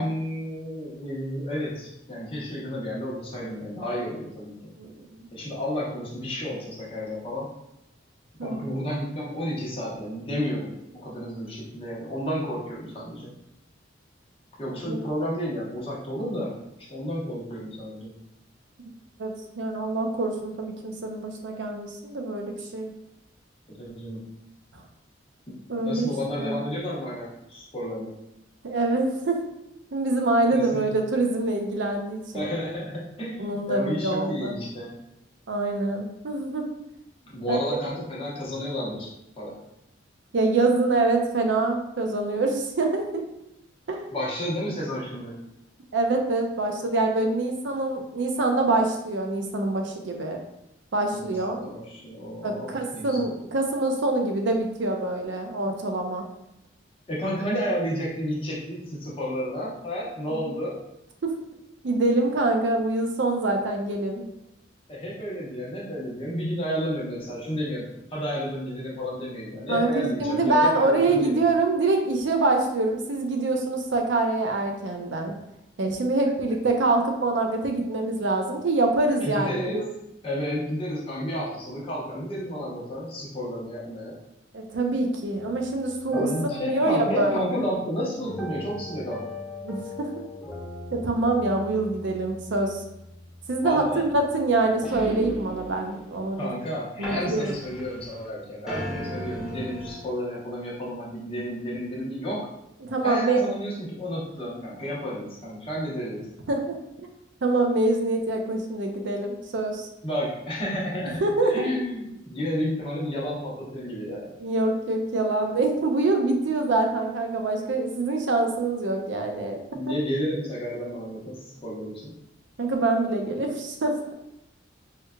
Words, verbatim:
Eee, evet, yani keşke yakında bir yerde okusaydım ya, daha iyi olurdu tabii ki. E, şimdi Allah korusun bir şey olsa Sakarya'da falan, kanka buradan gitmem on iki saat yani demiyorum o kadar hızlı bir şekilde yani. Ondan korkuyorum sadece. Yoksa bir problem değil yani. Uzakta olur da işte ondan korkuyorum sadece. Evet, yani Allah korusun tabii kimsenin başına gelmesin de böyle bir şey. Tabii canım. Böyle Nasıl babalar işte. devam ediyorlar mı hala sporlarla? Evet. Bizim aile de Nasıl? böyle turizmle ilgilendiği için bunun da Ya bu öyle iş çok iyi oldu. işte. Aynen. Bu aralar Evet. kanka fena kazanıyorlardır para. Ya yazın evet fena kazanıyoruz. Başladı değil mi sezon şimdi? Evet evet başladı. Yani böyle Nisan'ın Nisan'da başlıyor. Nisan'ın başı gibi başlıyor. Nisan'da başlıyor. Bak Oo, ne güzel. Kasım Kasım'ın sonu gibi de bitiyor böyle ortalama. E kanka hani ayarlayacaktın gidecektin siz sporlarına? Ha? Ne oldu? Gidelim kanka bu yıl son zaten gelin. E, hep öyle diyor, hep öyle diyor. Bir gün ayarlamıyor mesela. Şunu demiyorum. Hadi ayarladım gidelim falan demiyorum. Yani hep Kanka ayarlayacağım şimdi ben diyordum. oraya gidiyorum direkt işe başlıyorum. Siz gidiyorsunuz Sakarya'ya erkenden. Yani şimdi hep birlikte kalkıp Manavgat'a gitmemiz lazım ki yaparız E yani bunu. gideriz. Evet gideriz. Ben bir hafta sonu kalkar gideriz Manavgat'a sporlarını yapmaya. E, tabii ki ama şimdi su Oğlum şey ısınmıyor ya kanka, Manavgat böyle. altı nasıl ısınıyor? Çok sıcak ama. Ya tamam ya bu yıl gidelim söz. Siz de Valla. hatırlatın yani söyleyin bana ben onu Kanka ben sana unutuyorum. söylüyorum sana belki. Ben sana söylüyorum. Gidelim şu sporları yapalım yapalım hadi gidelim gidelim gidelim. Yok. Tamam Her zaman me diyorsun ki unuttum kanka yaparız kanka hallederiz. tamam mezuniyet yaklaşınca gidelim söz. Bak. Yine büyük ihtimalle bir yalan patlatır gibi ya. Yok yok yalan değil. Bu yıl bitiyor zaten kanka başka sizin şansınız yok yani. Niye gelirim Sakarya'dan Manavgat'a sporlar için? Kanka ben bile gelemişim.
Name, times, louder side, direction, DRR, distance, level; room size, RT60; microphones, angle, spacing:
voice 1, 0.0-4.5 5.3-7.5 8.4-13.3 14.6-16.6 16.9-18.1 23.7-24.3 25.5-28.1 30.5-30.9 32.3-35.0 37.2-39.1 39.4-39.6 44.1-45.3 51.1-53.3 57.1-60.8 64.9-71.4 79.2-79.9 80.2-84.2 86.1-89.3 93.6-94.1 96.4-102.5 103.0-106.3 110.0-114.3 119.7-122.1, equal, 30° left, -5 dB, 0.9 m, -31 dB
voice 2, 4.8-5.3 8.4-8.8 14.9-15.0 19.2-19.3 19.6-22.9 25.7-26.1 26.4-26.6 28.6-29.4 29.9-32.5 33.4-34.6 35.5-36.7 37.5-37.6 40.3-43.3 43.9-44.2 45.9-50.4 50.9-51.6 52.4-56.3 60.3-60.4 61.2-61.3 61.8-64.2 69.7-75.4 75.8-79.9 84.5-86.3 86.7-87.4 89.6-90.1 90.9-92.8 93.5-93.8 94.1-96.5 97.0-97.6 102.8-103.4 106.5-106.8 107.4-109.9 111.2-111.9 114.4-119.6 122.6-124.1, right 2 dB, 70° right, 3 dB, 0.5 m, -25 dB
sound 1, 85.3-96.6 97.0-98.3 98.7-100.1, left 1 dB, 5° right, 0.5 m, -38 dB
4.5 x 2.4 x 2.2 m, 0.85 s
head